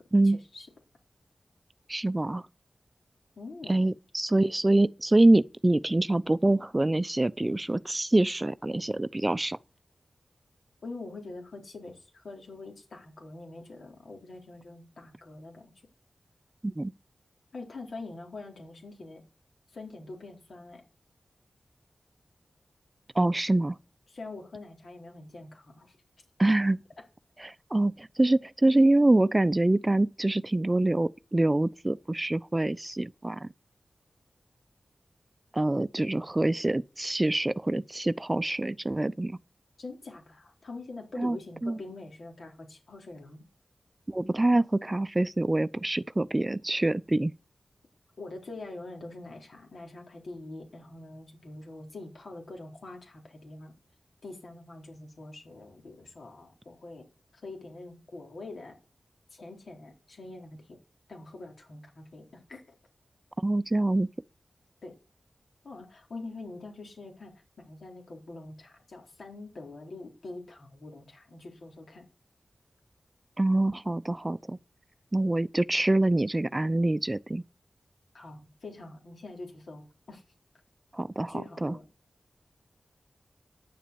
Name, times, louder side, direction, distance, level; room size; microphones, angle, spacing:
voice 1, 0.2-0.7 3.4-3.8 10.8-15.7 17.5-19.2 19.7-20.8 24.1-26.0 39.8-43.4 48.2-53.7 54.2-57.1 57.3-58.8 59.3-60.8 61.1-62.6 64.8-65.0 65.6-67.3 67.6-72.0 78.1-80.2 81.3-81.8, left 2 dB, 75° left, 3.9 m, -44 dB
voice 2, 1.9-2.4 3.7-9.6 16.6-16.9 23.1-23.8 26.4-26.8 27.4-33.5 35.5-39.4 41.2-41.4 41.6-41.8 44.1-47.3 63.4-64.1 73.4-74.6 75.1-77.4 80.9-81.8, right 2 dB, 25° right, 0.5 m, -25 dB
10.0 x 7.3 x 7.0 m
cardioid pair, 45°, 0 cm